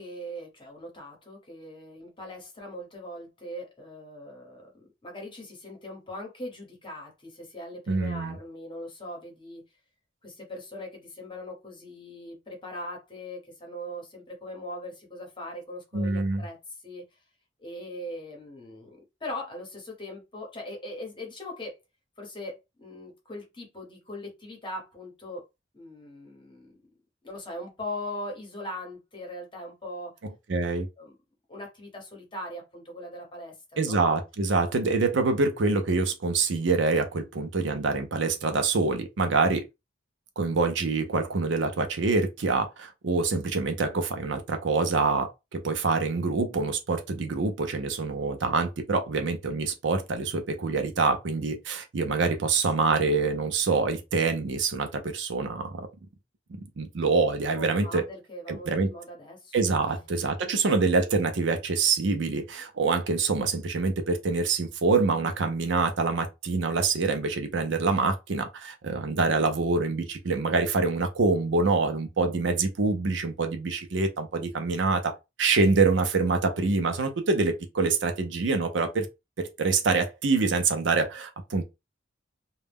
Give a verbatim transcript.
E cioè ho notato che in palestra molte volte, uhm, magari ci si sente un po' anche giudicati se si è alle prime Mh. armi, non lo so, vedi queste persone che ti sembrano così preparate, che sanno sempre come muoversi, cosa fare, conoscono gli Mh. attrezzi, ehm, però allo stesso tempo cioè e e e s e diciamo che forse, mhmm, quel tipo di collettività appunto, mhmm, non lo so, è un po' isolante in realtà, è un po', Okay. uhm, un'attività solitaria appunto quella della palestra, no? Esatto, esatto. Ed ed è proprio per quello che io sconsiglierei a quel punto di andare in palestra da soli. Magari coinvolgi qualcuno della tua cerchia o semplicemente, ecco, fai un'altra cosa che puoi fare in gruppo, uno sport di gruppo, ce ne sono tanti, però ovviamente ogni sport ha le sue peculiarità, quindi io magari posso amare, non so, il tennis, un'altra persona, mhmm, lo odia, è O il veramente padel che va è molto di veramente moda adesso. esatto, esatto. Ci sono delle alternative accessibili o anche insomma semplicemente per tenersi in forma una camminata la mattina o la sera invece di prender la macchina, ehm, andare a lavoro in bicicle magari fare una combo, no, un po' di mezzi pubblici, un po' di bicicletta, un po' di camminata, scendere una fermata prima. Sono tutte delle piccole strategie, no, però per per restare attivi senza andare appunto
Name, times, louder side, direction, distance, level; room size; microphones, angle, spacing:
voice 1, 0.0-9.6 10.2-16.6 16.8-17.0 17.6-21.7 22.2-25.4 25.7-26.7 27.2-30.1 31.0-31.2 31.5-34.0 57.6-59.5 59.8-60.0 60.5-60.7, left 1 dB, 25° left, 1.0 m, -40 dB
voice 2, 7.9-8.4 15.9-16.4 30.5-30.9 33.8-39.6 40.4-55.9 56.8-58.0 58.5-58.9 59.5-75.1 75.4-79.1 79.4-81.6, right 4 dB, 70° right, 0.5 m, -25 dB
2.2 x 2.1 x 3.3 m
head